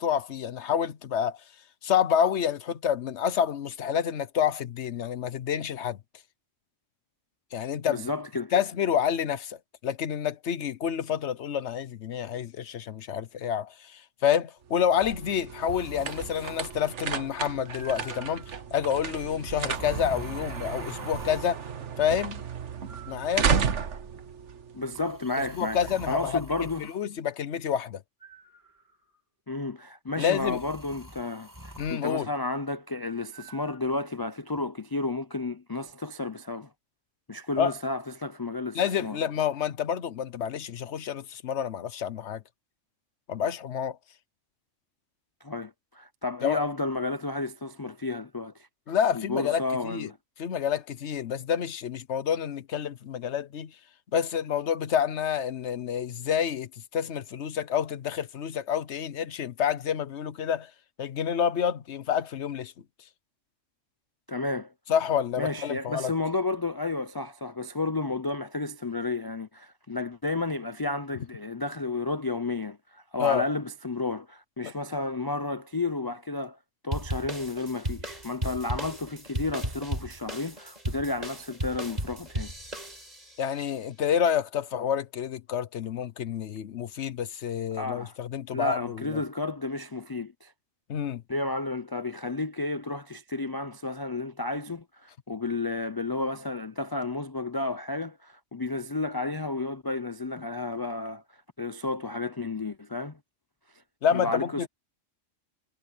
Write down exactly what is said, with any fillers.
تقع فيه. يعني حاول تبقى صعب قوي، يعني تحط من اصعب المستحيلات انك تقع في الدين، يعني ما تدينش لحد. يعني انت بالظبط كده. استثمر وعلي نفسك، لكن انك تيجي كل فتره تقول له انا عايز جنيه عايز قرش عشان مش عارف ايه، فاهم؟ ولو عليك دين حاول، يعني مثلا انا استلفت من محمد دلوقتي تمام، اجي اقول له يوم شهر كذا او يوم او اسبوع كذا، فاهم معايا؟ بالظبط معاك اسبوع معاك كذا انا انا هبقى اقصد هديك برضو. الفلوس، يبقى كلمتي واحده. امم ماشي، ما هو لازم. برضو انت امم انت قول. مثلا عندك الاستثمار دلوقتي بقى فيه طرق كتير وممكن ناس تخسر بسببه. مش كل الناس تعرف تسلك في مجال لازم. لا، الاستثمار. ما, ما انت برضو، ما انت معلش مش هخش انا استثمار وانا ما اعرفش عنه حاجه، ما بقاش حمار. طيب، طب ايه افضل مجالات الواحد يستثمر فيها دلوقتي؟ لا، في مجالات البورصة كتير، ولا؟ في مجالات كتير، بس ده مش مش موضوعنا ان نتكلم في المجالات دي. بس الموضوع بتاعنا ان ان ازاي تستثمر فلوسك او تدخر فلوسك او تعين قرش ينفعك، زي ما بيقولوا كده الجنيه الابيض ينفعك في اليوم الاسود. تمام. صح ولا بتكلم ماشي، في بس غلط؟ الموضوع برضو ايوه صح صح، بس برضو الموضوع محتاج استمرارية يعني. انك دايما يبقى في عندك دخل وايراد يوميا، او على اه. الاقل باستمرار. مش مثلا مرة كتير وبعد كده تقعد شهرين من غير ما فيش. ما انت اللي عملته في الكتير هتصرفه في الشهرين وترجع لنفس الدايرة المفرغة تاني. يعني انت ايه رايك طب في حوار الكريدت كارت اللي ممكن ي- مفيد، بس لو اه، استخدمته لا هو بعقل؟ الكريدت كارد مش مفيد. امم. ليه يا معلم؟ انت بيخليك ايه تروح تشتري مانس مثلا اللي انت عايزه، وبال باللي هو مثلا الدفع المسبق ده او حاجه، وبينزل لك عليها ويقعد بقى ينزل لك عليها بقى اقساط وحاجات من دي، فاهم؟ لا، ما بيبقى انت عليك ممكن. قسط.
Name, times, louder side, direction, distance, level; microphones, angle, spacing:
voice 1, 0.0-1.4 1.8-6.0 7.5-8.1 8.5-18.4 18.7-21.6 22.0-22.4 23.1-23.6 25.5-26.4 26.8-28.0 30.2-30.6 31.8-32.3 37.6-37.7 38.7-42.4 43.3-44.0 46.4-46.6 48.9-50.1 50.4-53.7 54.1-60.7 61.0-62.7 64.9-66.1 73.2-73.4 74.6-74.7 83.4-89.2 90.9-91.2 104.0-104.7, left 8 dB, 65° left, 1.1 m, -28 dB
voice 2, 7.9-8.5 24.7-25.8 26.1-26.9 29.5-36.7 37.3-39.2 45.4-48.5 49.1-50.2 64.3-64.7 65.4-76.6 76.8-82.5 87.7-88.1 88.5-90.5 91.3-101.2 101.6-103.2 104.1-104.7, left 3 dB, 35° left, 0.3 m, -32 dB
sound 1, 14.7-25.4, right 6 dB, 70° right, 1.5 m, -33 dB
sound 2, 15.7-16.9 17.6-18.5 19.6-21.6 22.9-23.8 25.0-27.0 28.2-28.9 30.2-32.0 33.3-33.8, right 1 dB, 15° right, 3.1 m, -46 dB
sound 3, 76.9-83.4, right 1 dB, 30° right, 5.9 m, -35 dB
omnidirectional pair, 1.3 m